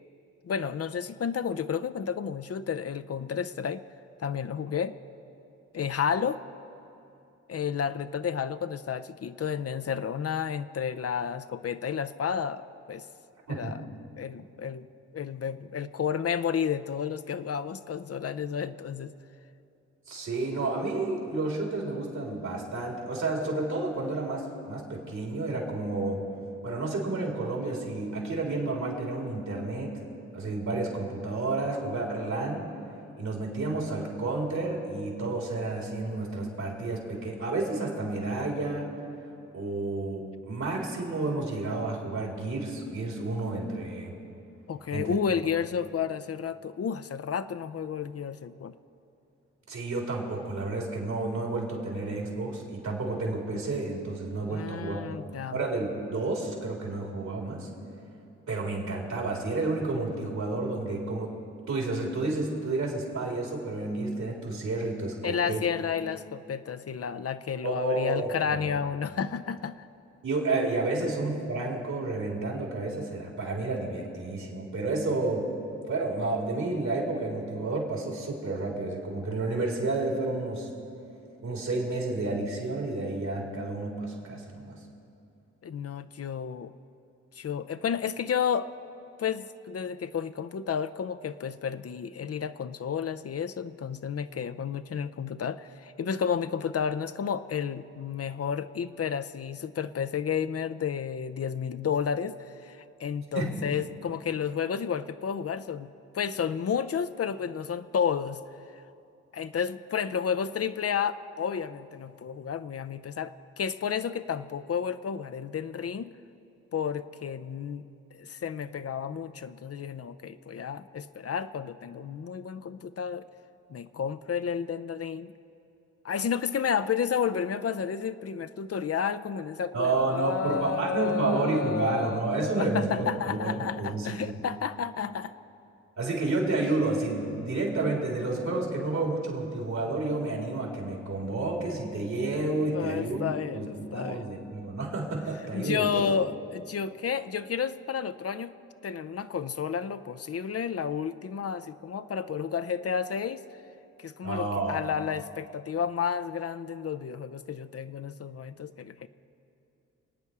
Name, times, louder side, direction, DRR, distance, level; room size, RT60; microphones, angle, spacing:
voice 1, 0.4-3.8 4.2-5.0 5.7-6.4 7.5-12.6 12.9-13.0 13.5-13.8 14.2-14.9 15.1-19.1 44.7-48.7 54.5-55.6 65.2-69.9 85.6-86.7 87.3-88.7 89.2-105.9 106.1-108.4 108.7-108.8 109.3-116.1 116.7-117.9 118.1-123.2 123.7-125.3 126.0-132.2 132.5-135.3 142.7-144.3 145.5-148.5 148.8-153.4 154.0-159.1, left 7 dB, 55° left, 12 dB, 0.6 m, -31 dB
voice 2, 20.1-26.2 26.6-30.0 30.3-32.7 33.2-38.9 39.5-44.1 44.9-45.1 49.7-55.2 55.5-57.7 58.5-61.4 61.7-65.6 67.6-68.5 70.2-75.5 75.9-80.7 81.4-84.8 103.3-103.5 129.7-134.4 136.0-146.1 154.2-154.8, right 2 dB, 70° right, -1 dB, 3.9 m, -30 dB
27.0 x 9.2 x 4.8 m, 2.7 s
cardioid pair, 55°, 30 cm